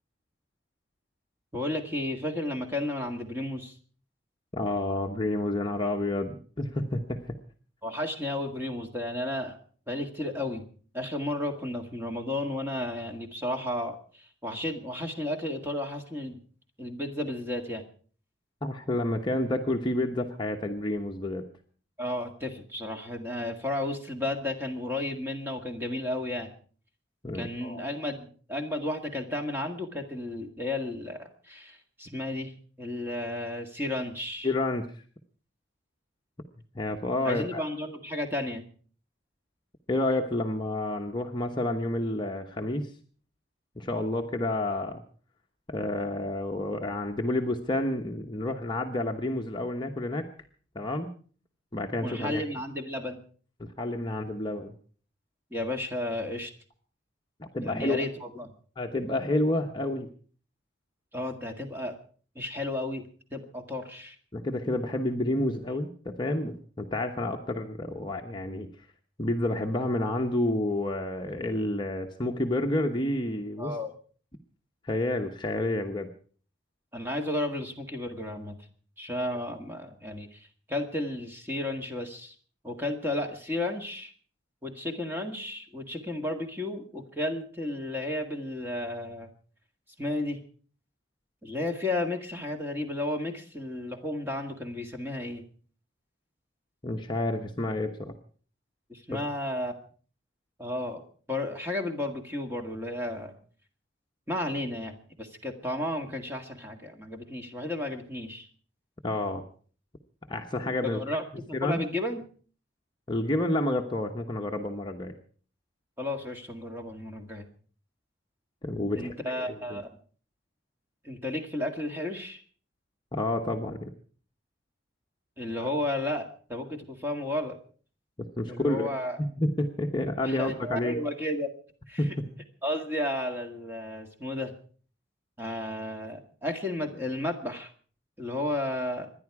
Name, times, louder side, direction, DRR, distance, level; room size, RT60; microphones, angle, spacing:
voice 1, 1.5-3.8 7.8-9.6 9.9-10.7 10.9-16.4 16.8-17.8 22.0-26.5 27.3-34.5 37.2-38.7 52.0-53.2 55.5-56.5 57.6-58.5 61.1-62.0 62.4-64.2 73.6-73.9 76.9-78.6 79.0-82.3 82.6-84.1 84.6-89.3 90.0-90.4 91.4-95.4 98.9-99.7 100.6-103.4 104.3-108.5 110.8-111.2 111.6-112.2 116.0-117.4 119.0-120.0 121.0-122.4 125.4-127.6 128.5-129.2 130.2-131.5 131.9-132.0 132.6-134.5 135.4-137.7 138.2-139.1, left 1 dB, 10° right, 3 dB, 1.9 m, -33 dB
voice 2, 4.5-7.2 18.6-21.4 27.2-27.9 34.4-34.8 36.7-37.6 39.9-42.9 43.8-45.0 45.7-50.3 50.7-51.1 51.7-52.4 53.6-54.7 57.4-58.0 58.8-60.1 64.3-68.7 69.2-73.7 74.8-76.1 96.8-98.1 99.1-99.2 109.0-109.4 110.3-111.2 111.5-111.8 113.1-115.1 118.6-119.8 123.1-123.9 128.2-128.9 129.4-131.0 132.0-132.3, left 1 dB, 25° left, 2 dB, 1.0 m, -29 dB
26.5 x 11.0 x 4.8 m, 0.43 s
head